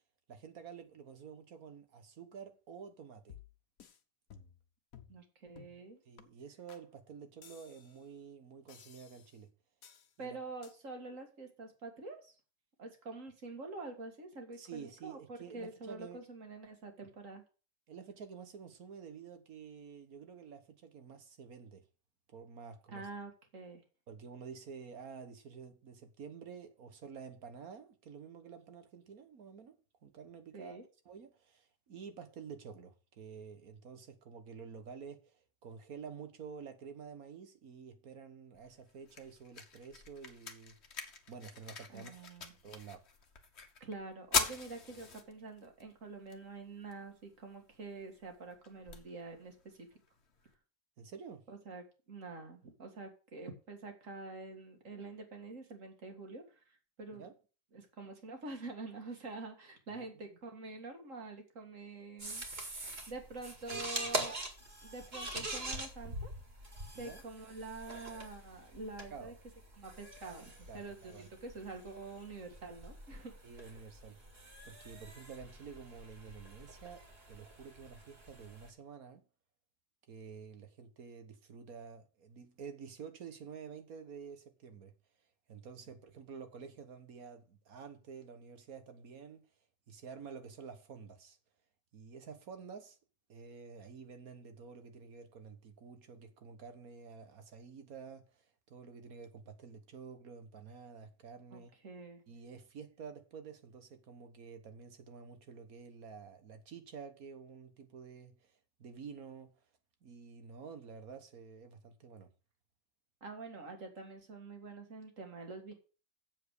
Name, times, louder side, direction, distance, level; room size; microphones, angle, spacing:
voice 1, 0.3-3.4 6.1-9.5 10.2-10.4 14.6-16.2 17.9-21.8 22.3-23.1 24.1-30.8 31.1-40.8 41.3-42.1 42.6-43.0 51.0-51.4 57.1-57.3 59.9-60.4 63.7-63.9 66.9-67.2 69.1-69.3 70.7-71.3 73.4-74.2 74.7-79.2 80.1-84.9 85.5-89.5 89.9-91.4 91.9-93.0 93.3-101.7 102.3-109.5 110.0-112.3, right 6 dB, 90° right, 1.7 m, -50 dB
sound 1, 3.3-4.0 4.3-4.7 4.9-5.2 5.6-5.8 6.2-6.3 6.7-6.8 7.4-8.1 8.7-9.4 9.8-10.1 10.6-10.7, left 8 dB, 80° left, 1.4 m, -56 dB
voice 2, 5.1-6.0 10.2-12.3 12.8-17.4 22.9-23.8 30.5-30.8 41.9-42.5 43.8-49.9 51.5-56.6 57.0-57.3 57.7-62.5 63.1-64.4 64.8-66.3 67.0-69.3 69.8-73.3 73.6-73.7 101.5-102.2 113.2-115.7, right 3 dB, 65° right, 2.4 m, -46 dB
sound 2, 38.5-50.5, left 5 dB, 50° left, 1.4 m, -43 dB
sound 3, 62.2-78.7, right 1 dB, 45° right, 2.4 m, -44 dB
7.8 x 7.4 x 6.5 m
omnidirectional pair, 1.5 m